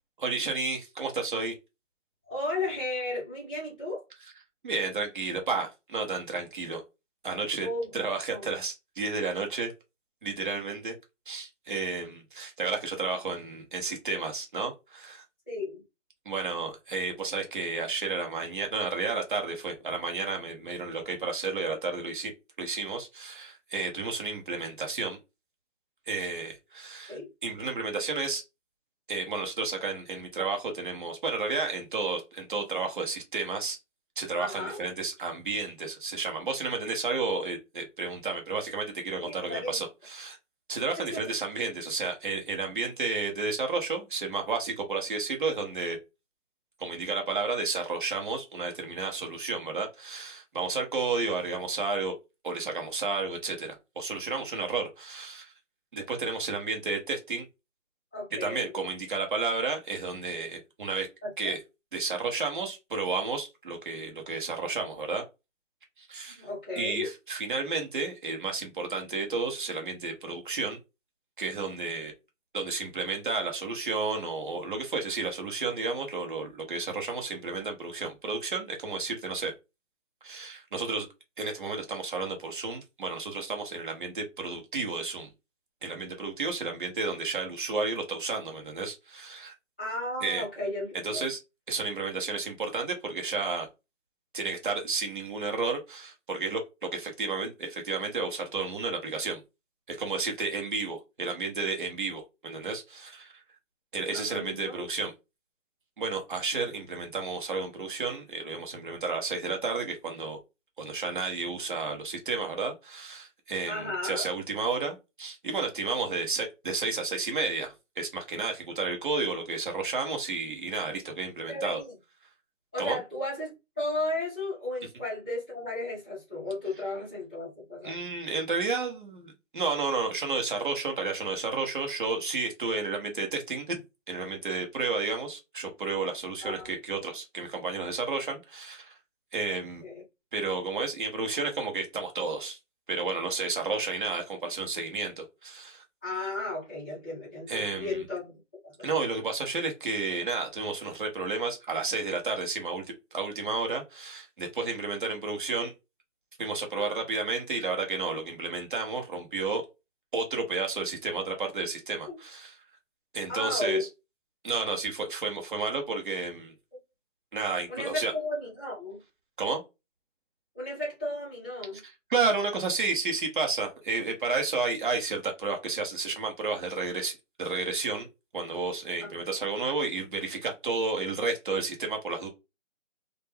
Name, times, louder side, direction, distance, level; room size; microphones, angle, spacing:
voice 1, 0.2-1.5 4.6-6.8 7.2-7.7 7.9-9.7 10.2-10.9 11.3-15.2 16.3-22.3 22.6-25.2 26.1-28.4 29.1-33.8 34.2-40.4 40.7-46.0 46.8-52.1 52.4-55.5 55.9-57.5 58.4-61.1 61.4-61.6 61.9-65.2 66.0-66.4 66.8-70.8 71.4-72.1 72.5-79.5 80.2-81.1 81.4-85.3 85.8-89.5 90.2-90.4 91.0-91.4 91.7-93.7 94.3-99.4 99.9-103.3 103.9-105.1 106.0-110.4 110.8-121.8 122.8-123.0 127.8-133.8 134.1-138.9 139.3-139.8 140.3-142.6 142.9-145.8 147.5-148.0 148.8-152.8 153.1-155.7 156.4-159.6 160.1-162.6 163.1-163.9 164.4-166.5 167.3-168.1 169.4-169.6 172.1-178.1 178.3-182.3, right 4 dB, 40° right, 0.9 m, -32 dB
voice 2, 2.3-4.0 7.6-7.9 8.3-8.4 15.5-15.8 27.1-27.3 34.4-34.8 39.2-39.8 41.0-41.3 58.1-58.8 61.2-61.5 66.4-67.1 89.8-91.3 104.1-104.9 113.7-114.3 121.5-121.9 122.7-128.0 136.4-136.7 139.5-140.0 146.0-148.9 156.7-157.0 162.1-162.2 163.3-163.8 167.7-169.0 170.5-171.8 179.0-179.1, left 2 dB, 5° left, 0.6 m, -34 dB
2.5 x 2.3 x 3.2 m
figure-of-eight pair, 160°, 38 cm